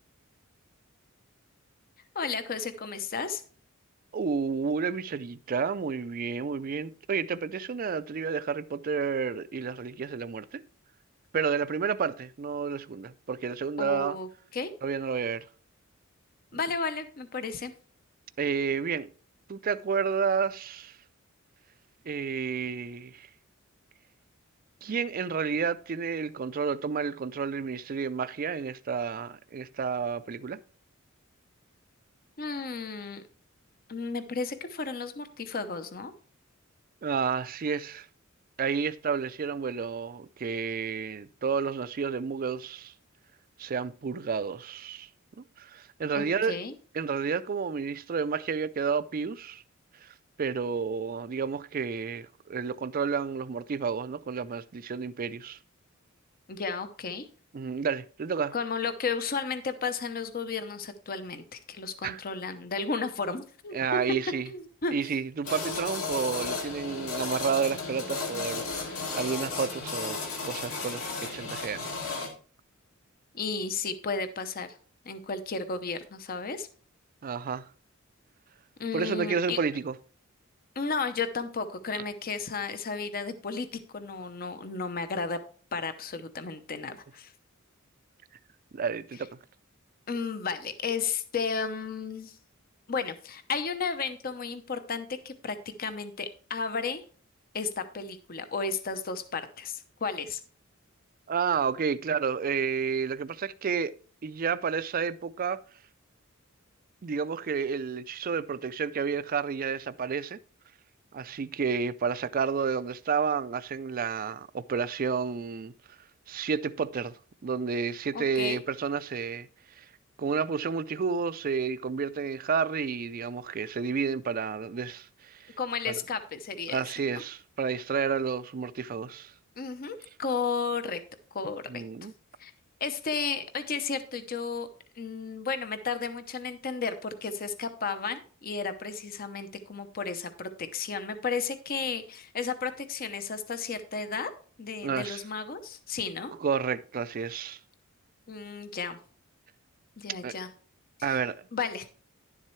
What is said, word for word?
Hola José, ¿cómo estás? Uh, una miserita, muy bien, muy bien. Oye, ¿te apetece una trivia de Harry Potter y las Reliquias de la Muerte? Pero de la primera parte, no de la segunda, porque la segunda Ok, todavía no la voy a ver. vale, vale, me parece. Eh, bien, ¿tú te acuerdas eh, quién en realidad tiene el control o toma el control del Ministerio de Magia en esta, en esta película? Hmm, me parece que fueron los mortífagos, ¿no? Así es. Ahí establecieron, bueno, que todos los nacidos de Muggles sean purgados, ¿no? En realidad, Ok, en realidad como ministro de magia había quedado Pius, pero digamos que eh, lo controlan los mortífagos, ¿no? Con la maldición de Imperius. ya, ok. Mm, dale, te toca. Como lo que usualmente pasa en los gobiernos actualmente, que los controlan de alguna forma. Ahí sí. Y sí, tu papi Trump o lo tienen amarrado de las pelotas por algunas fotos o cosas con las que chantajean. Y sí puede pasar en cualquier gobierno, ¿sabes? Ajá. Por eso no Mm, quiero ser y- político. no, yo tampoco. Créeme que esa, esa vida de político no, no, no me agrada para absolutamente nada. Dale, te toca. Mm, Vale, este, mm, bueno, hay un evento muy importante que prácticamente abre esta película o estas dos partes. ¿Cuál es? Ah, ok, claro. Eh, lo que pasa es que ya para esa época, digamos que el hechizo de protección que había en Harry ya desaparece. Así que para sacarlo de donde estaban, hacen la operación Siete Potter, donde Ok, siete personas se, con una poción multijugos se convierten en Harry y digamos que se dividen para, des- como el para- escape sería así ese, ¿no? es, para distraer a los mortífagos. Ujú, correcto, correcto. Mm. Este, oye, es cierto, yo, mm, bueno, me tardé mucho en entender por qué se escapaban y era precisamente como por esa protección. Me parece que esa protección es hasta cierta edad de, de los Es magos. Sí, ¿no? correcto, así es. Mm, ya, ya, A ya. a ver, Vale,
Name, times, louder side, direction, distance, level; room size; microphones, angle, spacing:
voice 1, 2.1-3.4 13.8-14.7 16.5-17.7 32.4-33.2 33.9-36.1 46.1-46.7 56.5-57.3 58.5-64.0 64.5-64.9 73.3-74.7 75.0-76.7 78.8-79.6 80.8-85.4 85.7-87.3 90.1-92.3 92.9-97.0 97.5-100.4 118.1-118.6 125.6-126.8 127.1-127.2 129.6-131.0 131.3-131.8 132.4-132.5 132.8-134.7 135.0-144.3 144.6-146.3 148.3-149.0 150.0-150.5 151.0-151.2 151.5-151.9, left 5 dB, 45° left, 0.8 m, -33 dB
voice 2, 4.1-10.6 11.3-14.2 14.8-15.5 18.4-19.1 19.5-20.9 22.1-23.3 24.8-30.6 37.0-38.1 38.6-42.9 43.6-45.1 45.6-46.6 46.9-49.6 50.0-50.1 50.4-55.6 57.5-58.5 62.0-62.2 63.7-64.5 64.9-71.9 77.2-77.7 78.9-80.0 88.7-89.3 101.3-103.9 104.2-105.6 107.0-110.4 111.1-115.7 116.3-117.2 117.4-119.5 119.8-119.9 120.2-125.4 126.7-129.3 131.7-132.1 144.8-145.2 146.4-147.6 150.2-150.3 151.0-151.4, right 6 dB, 45° right, 0.4 m, -30 dB
sound 1, 65.4-72.3, left 4 dB, 80° left, 2.2 m, -34 dB
10.5 x 7.4 x 3.2 m
head